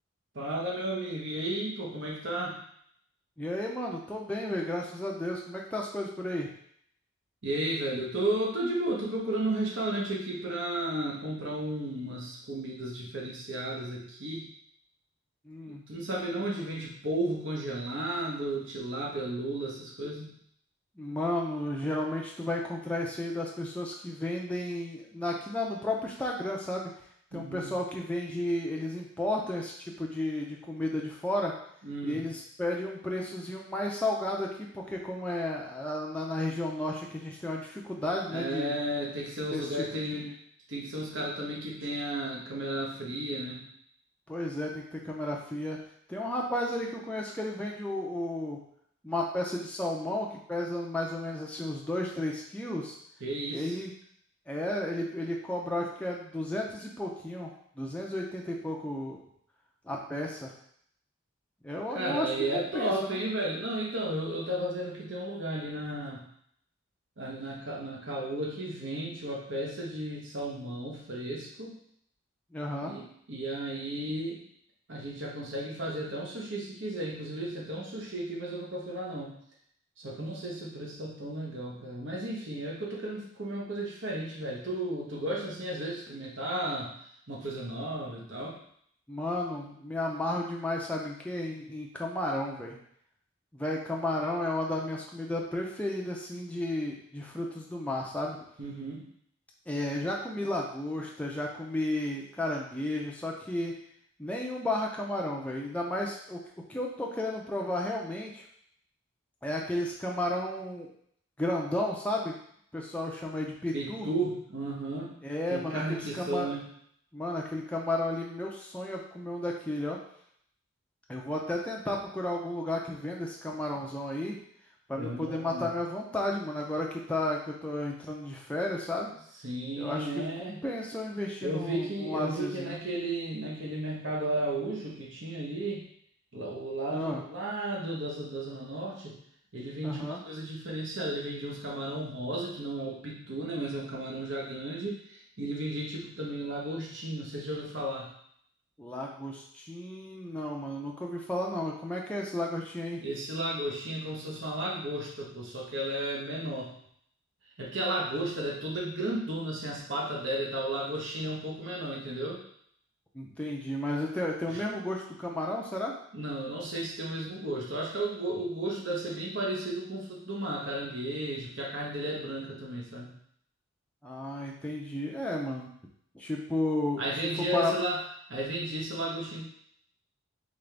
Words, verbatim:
Fala, meu amigo. E aí, pô, como é que tá? E aí, mano, tô bem, velho, graças a Deus. Como é que tá as coisas por aí? E aí, velho? Eu tô, tô de boa, tô procurando um restaurante aqui pra comprar um- umas comidas diferenciadas aqui. Hum. Tu não sabe não onde vende polvo congelado, tilápia, lula, essas coisas? Mano, geralmente tu vai encontrar isso aí das pessoas que vendem na- aqui na- no próprio Instagram, sabe? Tem um Uhum. pessoal que vende, eles importam esse tipo de, de comida de fora e Hum. eles pedem um preçozinho mais salgado aqui, porque como é ah, na, na região norte aqui a gente tem uma dificuldade, né, de É, tem que ser uns desse lugares, tipo tem, de. tem que ser uns caras também que tenha câmera fria, né? Pois é, tem que ter câmera fria. Tem um rapaz ali que eu conheço que ele vende o, o- uma peça de salmão que pesa mais ou menos assim uns dois, três quilos. Que isso? Ele, é, ele, ele cobra, acho que é duzentos e pouquinho, duzentos e oitenta e pouco a peça. Eu, eu Cara, acho que aí é compensa, top, né? hein, velho? Não, então, eu, eu tava vendo que tem um lugar ali na ali na, Ca- na Caoa que vende uma peça de salmão fresco Aham. e, e aí a gente já consegue fazer até um sushi se quiser. Inclusive, tem até um sushi aqui, mas eu nunca fui lá não. Só que eu não sei se o preço tá tão legal, cara. Mas enfim, é que eu tô querendo comer uma coisa diferente, velho. Tu, tu gosta assim, às vezes, de experimentar uma coisa nova e tal? Mano, me amarro demais, sabe em quê? Em, em camarão, velho. Velho, camarão é uma das minhas comidas preferidas, assim, de, de frutos do mar, sabe? Uhum. É, já comi lagosta, já comi caranguejo, só que nenhum barra camarão, velho. Ainda mais o, o que eu tô querendo provar realmente é aqueles camarão grandão, sabe? O pessoal chama aí de pitu. Petu? Aham. É, Tem mano, carne aqueles que são, cama... né? Mano, aquele camarão ali, meu sonho é comer um daquele, ó. Eu vou até tentar procurar algum lugar que venda esse camarãozão aí, pra Eu me poder matar não. minha vontade, mano. Agora que tá, que eu tô entrando de férias, sabe? Eu Sim, acho que é. compensa eu investir Eu vi num, num que, eu vi que lazerzinho. naquele, naquele mercado Araújo que tinha ali, lá, o lado, Ah, lá do, da, da Zona Norte, ele vendia umas aham. coisas diferenciadas. Ele vendia uns camarão rosa, que não é o pitu, né? Mas é um camarão já grande. E ele vendia tipo também lagostinho, você já ouviu falar? Lagostim, não, mano, nunca ouvi falar não. Como é que é esse lagostim aí? Esse lagostinho é como se fosse uma lagosta, pô, só que ela é menor. É porque a lagosta ela é toda grandona, assim, as patas dela e tal. O lagostinho é um pouco menor, entendeu? Entendi, mas ele tem, tem o mesmo gosto do camarão, será? Não, eu não sei se tem o mesmo gosto. Eu acho que é o, go- o gosto deve ser bem parecido com o fruto do mar, caranguejo, porque a carne dele é branca também, sabe? Ah, entendi. É, mano. Tipo, Aí se for vendia esse parar. lá, aí vendia esse lagostinho.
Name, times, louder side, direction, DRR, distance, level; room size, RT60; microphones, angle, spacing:
voice 1, 0.3-2.6 7.4-14.5 15.9-20.3 27.3-27.8 31.8-32.2 38.3-40.3 40.7-43.7 53.2-53.7 61.9-66.2 67.2-71.7 72.8-74.4 74.9-79.4 80.0-86.9 87.3-88.6 98.6-99.1 113.7-115.2 115.5-116.7 125.0-125.7 129.4-130.6 131.4-135.8 136.3-139.2 139.5-148.1 153.0-156.7 157.6-162.4 164.5-164.6 166.1-173.1 177.0-178.0 178.3-179.4, right 1 dB, 60° right, -3 dB, 1.1 m, -34 dB
voice 2, 3.4-6.5 15.4-15.8 16.6-16.7 21.0-26.9 27.3-31.5 32.0-38.7 39.5-40.3 44.3-45.8 46.1-48.6 49.0-53.0 53.5-53.9 54.5-59.2 59.8-60.5 61.6-63.2 72.5-73.0 89.1-92.8 93.5-98.4 99.7-103.8 104.2-106.4 106.7-108.4 109.4-110.9 111.4-112.3 112.7-114.1 115.2-116.5 117.1-120.0 121.1-124.4 124.9-129.1 129.8-132.8 136.9-137.2 139.8-140.2 148.8-153.0 163.1-166.0 174.0-175.7 176.1-177.1 177.4-177.7, left 1 dB, 5° left, -2 dB, 0.6 m, -33 dB
3.9 x 3.7 x 3.4 m, 0.66 s
head